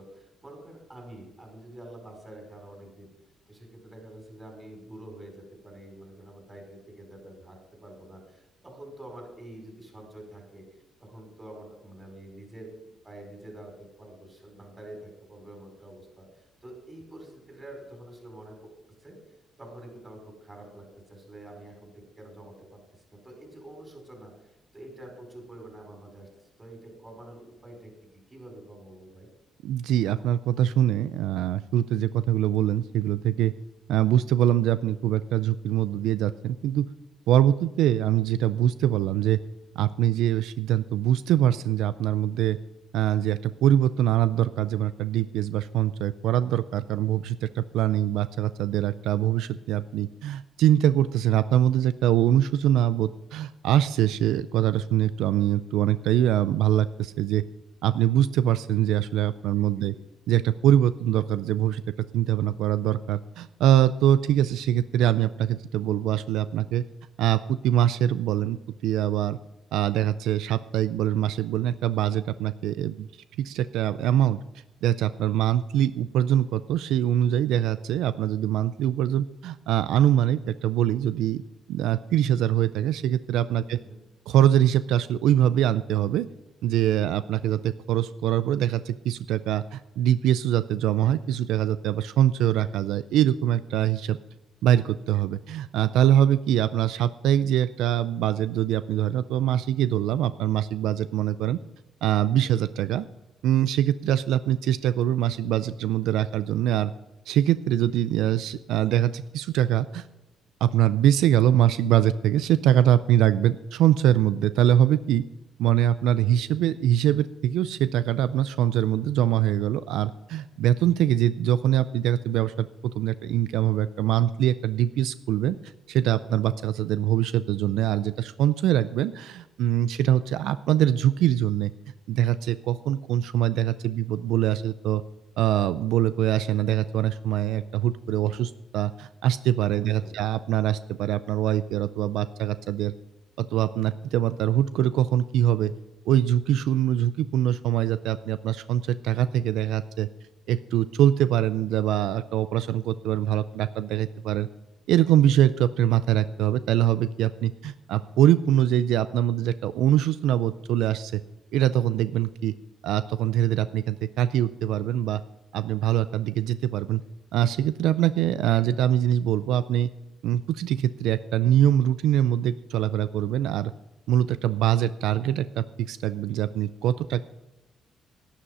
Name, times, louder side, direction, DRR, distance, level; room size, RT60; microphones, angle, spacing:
voice 1, 0.0-3.1 3.5-10.6 11.0-18.7 19.0-19.2 19.6-29.3 59.5-60.0 83.6-84.0 107.9-108.0 116.2-116.6 139.7-140.2, right 1 dB, 20° right, 1 dB, 5.1 m, -46 dB
voice 2, 29.6-33.5 33.9-36.9 37.3-39.4 39.8-42.6 42.9-57.4 57.8-59.9 60.3-61.8 62.1-66.8 67.2-68.6 68.8-69.4 69.7-73.1 73.4-74.4 74.8-81.4 81.7-83.8 84.3-86.3 86.6-94.2 94.6-101.6 102.0-103.1 103.4-106.9 107.3-110.1 110.6-115.2 115.6-131.7 132.1-135.0 135.4-142.9 143.4-145.7 146.1-150.1 150.5-154.5 154.9-161.2 161.5-162.5 162.8-165.2 165.5-167.0 167.3-169.9 170.2-173.7 174.1-177.2, right 11 dB, 85° right, 15 dB, 0.3 m, -23 dB
11.0 x 10.0 x 5.5 m, 0.97 s
cardioid pair, 90°, 0 cm